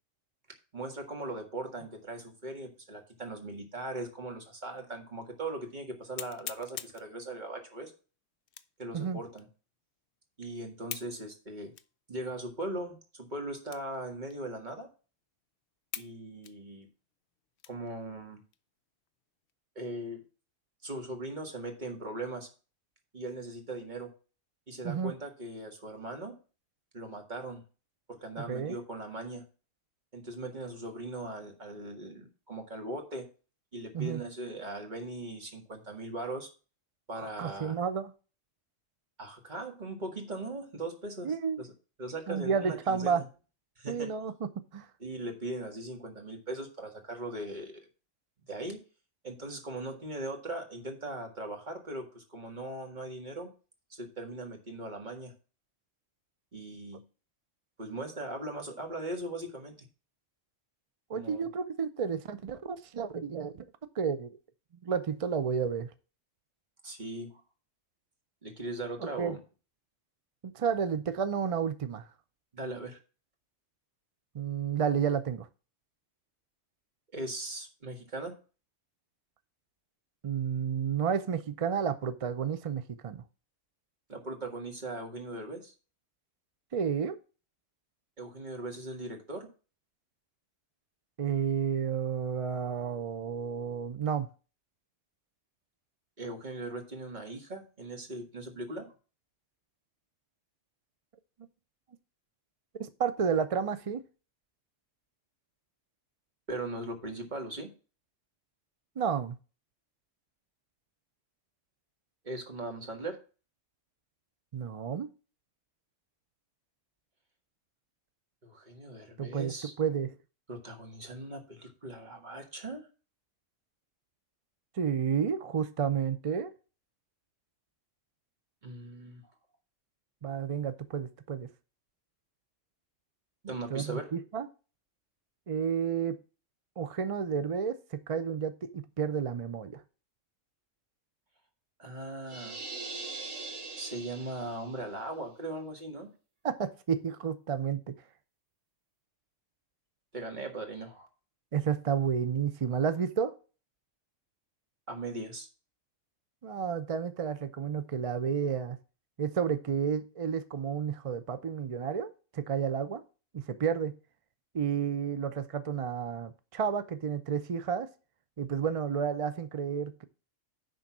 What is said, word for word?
Muestra cómo lo deportan, que trae su feria, pues se la quitan los militares, cómo los asaltan, como que todo lo que tiene que pasar la, la raza que se regresa del gabacho, ¿ves? Que los Ujú. deportan. Y entonces, este, llega a su pueblo, su pueblo está en medio de la nada, y como eh, su sobrino se mete en problemas, y él necesita dinero, y se da Ujú. cuenta que a su hermano lo mataron, porque andaba Okey. metido con la maña. Entonces meten a su sobrino al, al como que al bote y le piden Ujú. a ese, al Benny cincuenta mil varos Casi para, nada. ajá, un poquito, ¿no? Dos Sí, pesos, los- lo, sacas un en día de una quincena. chamba. Sí, no. Y le piden así cincuenta mil pesos para sacarlo de, de ahí. Entonces, como no tiene de otra, intenta trabajar, pero pues como no, no hay dinero, se termina metiendo a la maña. Y pues muestra, habla más, habla de eso básicamente. Oye, yo Como, creo que es interesante. Yo creo que sí la vería. Yo creo que un ratito la voy a ver. sí, ¿le quieres dar otra Okey. o...? Sárale, te gano una última. Dale, a ver. Mm, dale, ya la tengo. ¿Es mexicana? Mm, no es mexicana, la protagoniza el mexicano. ¿La protagoniza Eugenio Derbez? Sí. ¿Eugenio Derbez es el director? Eh, ah, no. ¿Eugenio Derbez tiene una hija en, ese, en esa película? Es parte de la trama, sí. Pero no es lo principal, ¿o sí? No. ¿Es con Adam Sandler? No. ¿Eugenio Tú puedes, tú Derbez puedes. protagonizando una película gabacha? Sí, justamente. Mm, Va, venga, tú puedes, tú puedes. dame una ¿Te doy pista, a una ver. pista? Eh, Eugenio Derbez se cae de un yate y pierde la memoria. Ah, se llama Hombre al Agua, creo, algo así, ¿no? Sí, justamente. Te gané, padrino. Esa está buenísima. ¿La has visto? A medias. No, también te la recomiendo que la veas. Es sobre que él, él es como un hijo de papi millonario, se cae al agua y se pierde. Y lo rescata una chava que tiene tres hijas y pues bueno, lo, le hacen creer que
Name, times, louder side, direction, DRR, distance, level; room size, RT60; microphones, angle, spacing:
voice 1, 0.7-7.9 8.8-9.5 10.4-11.7 12.1-14.9 16.0-16.9 17.7-18.4 19.8-20.2 20.8-22.5 23.1-24.1 24.7-26.4 26.9-27.6 28.1-29.4 30.1-33.3 33.7-36.5 37.1-37.8 39.2-41.7 42.0-43.3 43.8-44.1 45.0-47.9 48.5-48.8 49.2-53.5 53.9-55.3 56.5-57.0 57.8-59.8 61.1-61.5 66.8-67.4 68.4-69.4 72.5-73.0 77.1-78.4 84.1-85.7 88.2-89.5 96.2-98.9 106.5-107.7 112.2-113.2 118.4-119.7 120.5-122.9 128.6-129.2 133.4-134.1 141.8-142.6 143.8-146.1 150.1-151.1 154.9-155.5, right 2 dB, 35° right, 3 dB, 1.9 m, -39 dB
Pistols dry firing, 4.8-4.9 5.4-5.5 6.2-7.1 8.5-8.9 9.4-9.5 10.9-11.2 11.7-11.9 12.6-12.7 13.6-14.0 14.3-14.4 15.1-15.2 15.9-16.2 16.4-17.9 18.4-18.6 19.1-19.5, left 10 dB, 65° left, 0.8 m, -43 dB
voice 2, 28.5-28.8 33.9-34.2 37.2-38.1 41.2-41.6 42.3-43.2 43.9-44.9 61.1-63.6 64.0-64.3 64.8-65.9 69.2-69.4 70.4-72.1 74.3-75.5 80.2-83.2 86.7-87.2 91.2-94.3 102.8-104.0 109.0-109.4 114.5-115.1 119.2-119.5 119.8-120.1 124.8-126.5 130.2-131.5 133.7-134.5 135.5-136.2 136.8-139.8 146.4-147.9 151.5-153.3 156.4-158.8 159.2-163.0 163.3-163.9 164.5-167.9 168.4-170.0, right 7 dB, 55° right, 12 dB, 0.4 m, -31 dB
sound 1, 142.3-144.8, right 3 dB, 85° right, 1.8 m, -41 dB
10.0 x 3.9 x 6.0 m, 0.35 s
omnidirectional pair, 1.3 m